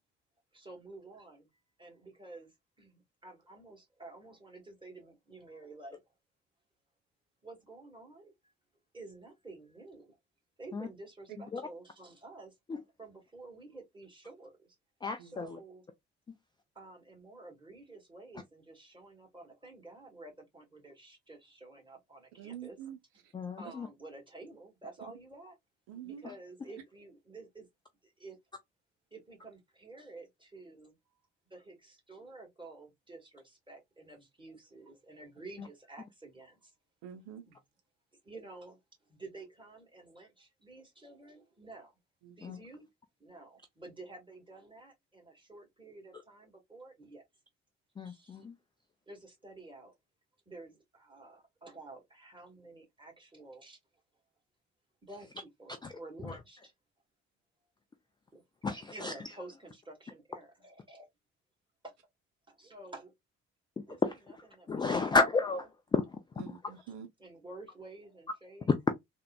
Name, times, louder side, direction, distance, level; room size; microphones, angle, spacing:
voice 1, 0.5-1.5 1.8-6.0 7.4-8.3 8.9-10.2 10.6-12.6 13.0-14.8 15.2-15.9 16.8-22.8 23.6-25.6 26.0-27.7 28.0-28.4 29.1-31.0 31.5-36.7 37.5-37.6 38.2-38.8 39.1-41.9 42.4-42.9 43.2-47.2 48.1-48.5 49.1-49.9 50.5-53.8 55.0-56.7 58.3-58.4 58.9-61.1 61.8-62.0 62.5-63.1 63.9-64.0 64.5-65.0 65.5-65.6 67.2-68.7, right 2 dB, 10° right, 1.6 m, -51 dB
voice 2, 15.0-15.6 23.3-23.9 26.2-26.3 35.6-35.7 42.4-42.6 48.0-48.6 55.8-56.4 58.6-59.3 63.8-64.1 64.7-66.2 68.7-68.8, left 4 dB, 15° left, 0.3 m, -32 dB
voice 3, 22.4-23.0 23.2-23.3 23.6-23.7 25.9-26.3 37.0-37.4 42.2-42.6 66.4-67.1, right 9 dB, 65° right, 0.7 m, -46 dB
3.5 x 2.1 x 2.2 m
figure-of-eight pair, 45°, 38 cm